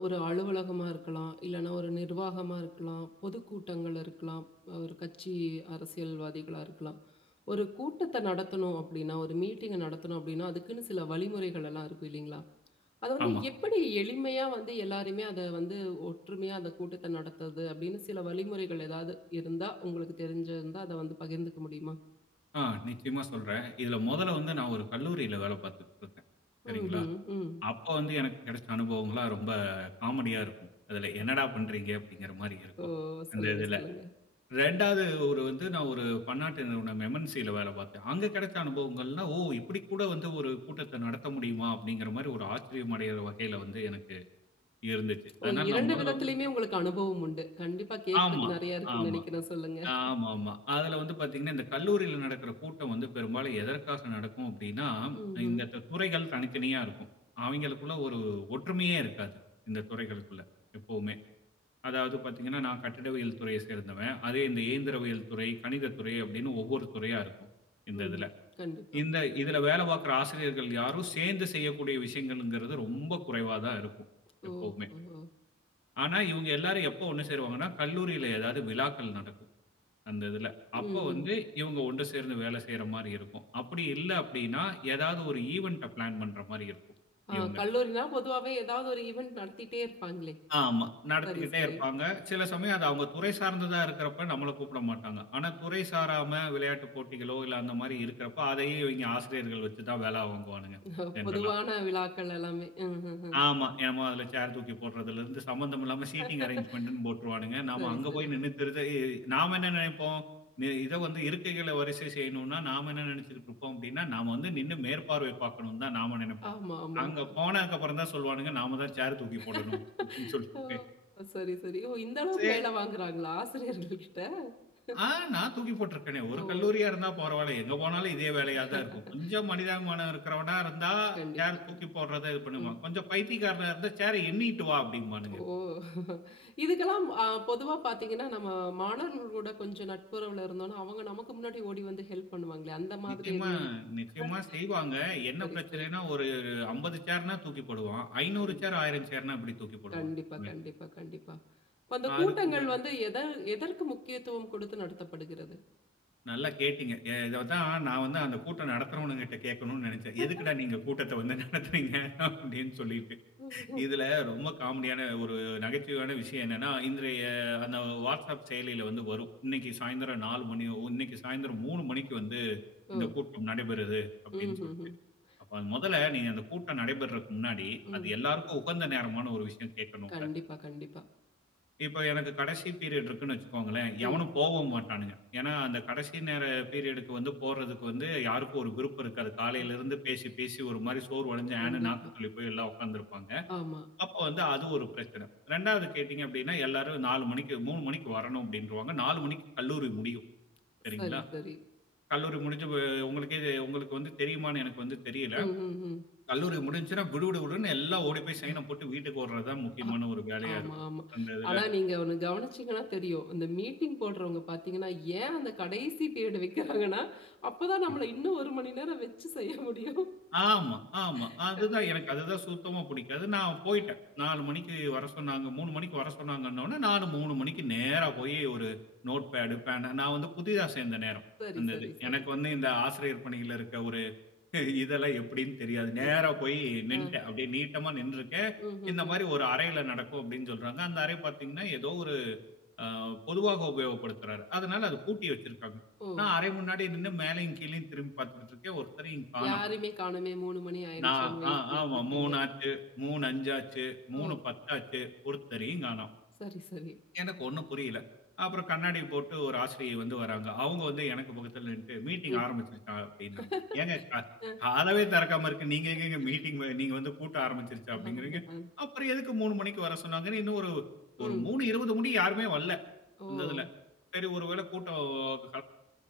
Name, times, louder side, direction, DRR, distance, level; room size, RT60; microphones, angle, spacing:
voice 1, 0.0-7.0 7.5-12.4 13.0-22.0 26.6-27.6 32.8-34.1 45.4-49.9 55.1-55.7 67.9-68.3 68.6-69.0 74.4-75.3 80.7-81.2 87.3-90.4 91.2-91.8 100.8-103.4 106.2-106.9 107.8-108.3 116.4-117.1 119.5-120.8 121.2-124.6 124.9-125.0 126.3-126.7 128.4-128.8 131.1-131.4 131.7-131.8 132.6-132.8 135.3-143.7 144.2-144.3 145.4-145.9 148.4-148.6 149.9-151.4 151.9-155.6 160.2-160.5 163.4-163.8 172.9-173.1 174.3-175.0 177.9-178.1 180.1-181.1 184.0-184.2 189.6-189.7 191.6-192.1 193.5-193.9 201.0-201.6 205.3-206.0 208.4-208.6 209.8-209.9 210.4-220.1 221.2-221.9 223.7-223.8 231.4-232.1 236.0-236.3 236.9-237.2 238.6-239.2 246.0-246.3 249.4-251.8 252.1-252.4 254.1-254.4 256.4-257.0 262.3-262.4 263.3-263.7 264.4-264.6 266.2-266.3 267.9-268.7 271.2-271.5 273.2-273.7, left 2 dB, 30° left, 7 dB, 1.0 m, -36 dB
voice 2, 22.5-25.7 26.7-27.0 27.6-30.5 30.9-32.7 33.3-33.8 34.5-44.2 44.8-46.3 48.1-48.5 48.8-49.2 49.8-56.9 57.4-59.3 59.7-60.4 60.9-61.2 61.8-67.3 67.9-68.3 68.9-73.9 74.6-74.9 76.0-79.3 80.1-86.8 87.3-87.6 90.5-100.8 101.1-101.5 103.3-110.2 110.6-116.4 116.9-119.8 120.2-120.4 120.7-120.8 122.4-122.6 124.9-135.4 143.1-150.1 150.4-150.5 152.1-152.7 156.2-163.1 163.5-172.6 172.9-174.6 175.5-180.3 181.8-193.4 194.0-200.2 200.8-201.2 202.1-205.5 206.3-210.7 211.1-211.6 220.3-228.8 229.0-231.2 231.6-234.1 234.5-238.5 238.9-242.4 242.8-245.8 246.2-249.6 251.0-256.1 257.1-258.0 258.4-263.4 263.7-264.2 264.6-268.4 268.8-270.8 271.2-272.8 273.3-273.7 274.1-275.6, left 3 dB, 85° left, 6 dB, 1.4 m, -33 dB
26.5 x 13.5 x 3.6 m, 0.88 s
head